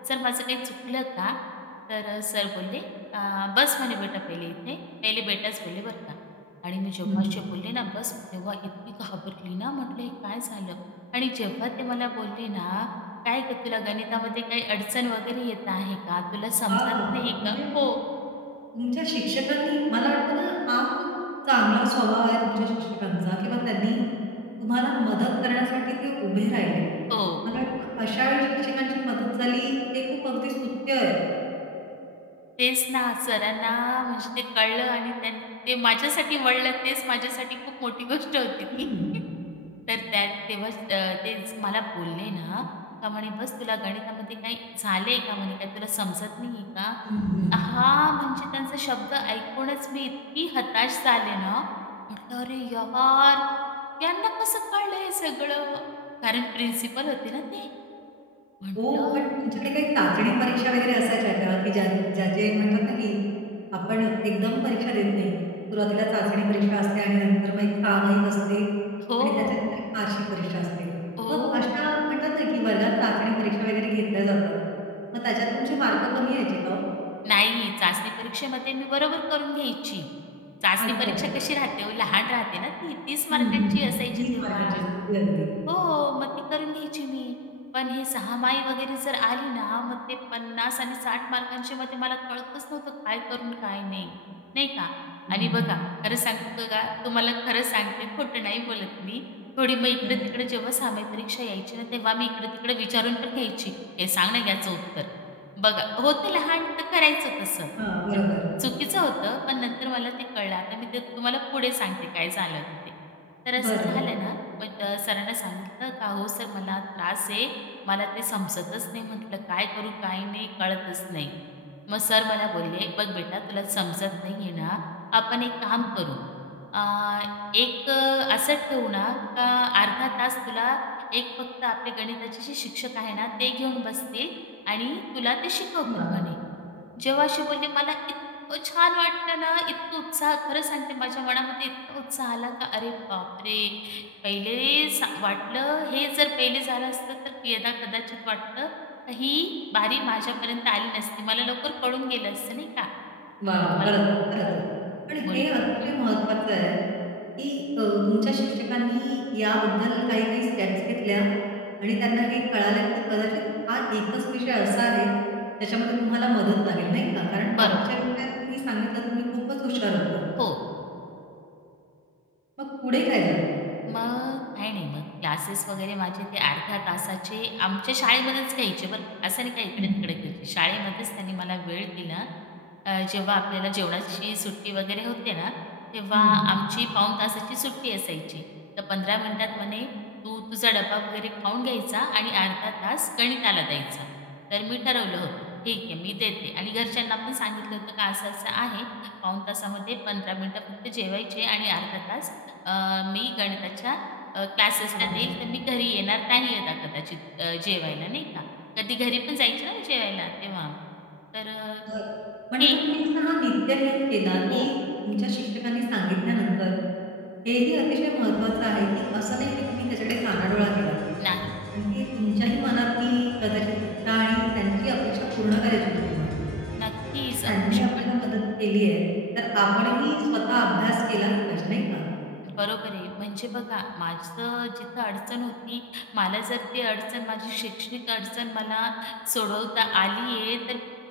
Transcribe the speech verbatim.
"Sir माझं काही चुकलं का?" तर अ, सर बोलले, "अ, बस म्हणे बेटा पहिले इथे." पहिले बेटाच बोलले बरं का. आणि मी जेव्हा असे हं. बोलले ना बस, तेव्हा इतकी घाबरली ना, म्हटलं हे काय झालं? आणि जेव्हा ते मला बोलले ना, "काय गं तुला गणितामध्ये काही अडचण वगैरे येत आहे का? तुला समजत हां, नाही का?" म्हणजे हो. तुमच्या शिक्षकांनी मला वाटतं ना, हा खूप चांगला स्वभाव आहे तुमच्या शिक्षकांचा किंवा त्यांनी तुम्हाला मदत करण्यासाठी ते उभे राहिलेत. हो. मला वाटतं अशा वेळी शिक्षकांची मदत झाली, हे खूप अगदी स्तुत्य आहे. तेच ना, सरांना म्हणजे ते कळलं आणि त्यां ते माझ्यासाठी वळलं तेच माझ्यासाठी खूप मोठी गोष्ट होती ती. हं. तर त्या तेव्हाच अ, तेच मला बोलले ना, का म्हणे, "बस तुला गणितामध्ये काही झालंय का?" म्हणे, "काय तुला समजत नाहीये का?" हं, हं. हां, म्हणजे त्यांचा शब्द ऐकूनच मी इतकी हताश झाले ना, म्हटलं, "अरे यार! यांना कसं कळलं हे सगळं?" कारण प्रिन्सिपल होते ना ते. हो, पण म्हटलं तुमच्याकडे काही चाचणी परीक्षा वगैरे असायच्या का? की ज्या ज्याचे म्हणतात ना, की आपण एकदम परीक्षा देत नाही. सुरुवातीला चाचणी परीक्षा असते आणि नंतर मग एक सामायिक असते आणि हो, त्याच्यानंतर एक वार्षिक परीक्षा असते. मग हो. अशा म्हणतात ना, की वर्गात चाचणी परीक्षा वगैरे घेतल्या जातात. मग त्याच्यात तुमचे मार्क कमी यायचे का हो? नाही, चाचणी परीक्षेमध्ये मी बरोबर करून घ्यायची. चाचणी अच्छा, परीक्षा अच्छा. कशी राहते हो, लहान राहते ना ती, तीस हं, हं, मार्कांची हं. असायची वीस तेव्हा. मार्काची. अगदी, अगदी. हो, मग ती करून घ्यायची मी. पण हे सहामाही वगैरे जर आली ना, मग ते पन्नास आणि साठ मार्कांचे मध्ये मला कळतच नव्हतं काय करून काय नाही, नाही का? आणि हं. बघा, खरं सांगू का, तुम्हाला खरं सांगते, खोटं नाही बोलत मी. थोडी मग हं. इकडे-तिकडे जेव्हा सामायिक परीक्षा यायची ना, तेव्हा मी इकडे-तिकडे विचारून पण घ्यायची. "हे सांग ना याचं उत्तर." बघा, होतं लहान तर करायचं तसं. हां, पण बरोबर. चुकीचं होतं, पण नंतर मला ते कळलं. आता मी ते तुम्हाला पुढे सांगते काय झालं होतं ते. तर असं बरं, बरं. झालं ना, मग अ, सरांना सांगितलं का "हो सर मला त्रास आहे, मला ते समजतच नाही." म्हटलं काय करू काय नाही कळतच नाही. मग सर मला बोलले, "बघ बेटा तुला समजत नाहीये ना, आपण एक काम करू. अ, एक अ, असं ठेवू ना, का अर्धा तास तुला एक फक्त आपले गणिताचे जे शिक्षक आहे ना, ते घेऊन बसतील आणि तुला ते शिकवतील हां. म्हणे." जेव्हा अशी बोलली मला इतकं छान वाटलं ना, इतकं उत्साह खरं सांगते माझ्या मनामध्ये इतका उत्साह आला का अरे बापरे! पहिले सा वाटलं हे जर पहिले झालं असतं तर यदा कदाचित वाटतं का ही बारी माझ्यापर्यंत आली नसती. मला लवकर कळून गेलं असतं नाही का? वाह! वाह! मला खरंच, खरंच. पण हे बोल अतिशय हं. महत्वाचं आहे, की अ, तुमच्या शिक्षकांनी याबद्दल काही-काही स्टेप्स घेतल्या आणि त्यांना हे कळालं, की कदाचित हा एकच विषय असा आहे, ज्याच्यामध्ये तुम्हाला मदत लागेल, नाही का? कारण बरोबर. बाकीच्या विषयात तुम्ही सांगितलं तुम्ही खूपच हुशार होता. हो. मग पुढे काय झालं? मग काही नाही मग क्लासेस वगैरे माझे ते अर्ध्या तासाचे आमच्या शाळेमध्येच घ्यायचे बरं का. असं नाही का हं. इकडे-तिकडे घ्यायचे. शाळेमध्येच त्यांनी मला वेळ दिला. अ, जेव्हा आपल्याला जेवणाची सुट्टी वगैरे होते ना, तेव्हा हं. आमची पाऊण तासाची सुट्टी असायची. तर पंधरा मिनिटात म्हणे, "तू तुझा डब्बा वगैरे खाऊन घ्यायचा आणि अर्धा तास गणिताला द्यायचा." तर मी ठरवलं होतं, ठीक आहे मी देते आणि घरच्यांना पण सांगितलं होतं का असं-असं आहे. पाऊण तासामध्ये पंधरा मिनिटं फक्त जेवायचे आणि अर्धा तास अ, मी गणिताच्या अ, क्लासेसला हां. देईल, तर मी घरी येणार नाही आता कदाचित अ, जेवायला नाही का. कधी घरी पण जायची ना मी जेवायला तेव्हा. तर अ, बरं. म्हणजे मग ठीक तुम्ही असा हा नित्यनियम केला, हो, की तुमच्या शिक्षकांनी सांगितल्यानंतर हेही अतिशय महत्वाचं आहे, की असं नाही की तुम्ही त्याच्याकडे कानाडोळा केलात. नाही. कारण की तुमच्याही मनातली कदाचित इच्छा आणि त्यांची अपेक्षा पूर्ण करायची होती तुम्हाला. तर नक्कीच त्यांनी अपेक्षा पण आपल्याला मदत केली आहे, तर आपणही स्वतः अभ्यास केलाच पाहिजे, नाही का? बरोबर आहे. म्हणजे बघा, माझं जिथं अडचण होती, मला जर ती अडचण माझी शैक्षणिक अडचण मला सोडवता आली आहे, तर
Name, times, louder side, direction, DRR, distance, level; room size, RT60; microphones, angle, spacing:
voice 1, 0.1-1.3 1.9-2.9 3.1-6.1 6.6-8.6 8.9-10.8 11.1-12.9 13.2-18.0 27.1-27.4 32.6-37.5 37.8-38.5 38.8-38.9 39.9-42.6 43.0-47.0 47.5-51.6 52.1-53.4 54.0-55.9 56.2-57.7 58.6-59.2 69.1-69.6 71.2-71.7 77.2-80.1 80.6-84.9 85.7-87.3 87.7-94.2 94.5-94.9 95.3-95.8 96.0-99.2 99.6-103.7 104.0-105.1 105.6-107.7 108.6-112.6 113.5-117.5 117.9-121.3 121.9-124.8 125.1-126.2 126.7-127.3 127.5-130.8 131.1-131.2 131.6-134.3 134.7-136.4 137.0-138.0 138.5-147.2 147.4-148.7 149.1-152.9 153.7-153.9 154.4-154.6 155.2-155.4 155.8-155.9 167.6-167.8 170.4-170.6 173.9-182.3 182.8-185.5 185.9-188.4 188.9-189.9 190.2-194.1 194.5-195.3 195.6-198.9 199.2-202.2 202.6-204.0 204.3-208.4 208.8-210.7 211.3-211.8 212.6-212.8 214.5-214.7 221.2-221.5 226.8-227.5 227.8-228.1 229.6-229.9 232.4-240.8, left 4 dB, 35° left, 7 dB, 0.5 m, -27 dB
voice 2, 16.7-17.1 17.4-17.7 18.7-20.9 21.5-24.0 24.6-26.8 27.4-27.7 28.0-31.1 38.7-39.1 47.1-47.5 58.7-63.2 63.7-65.3 65.7-68.7 69.2-69.4 69.9-70.9 71.3-74.5 75.1-76.8 80.8-81.2 83.3-83.8 84.1-85.5 95.3-95.6 100.0-100.1 107.8-108.4 113.6-113.9 135.8-136.1 153.4-154.0 154.3-154.5 155.1-156.8 157.4-160.7 161.0-161.3 161.8-163.3 163.7-165.1 165.6-170.2 172.8-173.4 179.8-179.9 186.1-186.4 204.9-205.1 211.8-212.0 212.5-214.7 215.0-216.7 217.4-221.0 221.7-223.6 224.0-226.4 227.4-229.0 229.3-232.0, equal, 40° right, -2 dB, 1.6 m, -25 dB
sound 1, 218.3-227.7, equal, 5° left, 1.2 m, -39 dB
10.5 x 9.4 x 3.7 m, 2.9 s
head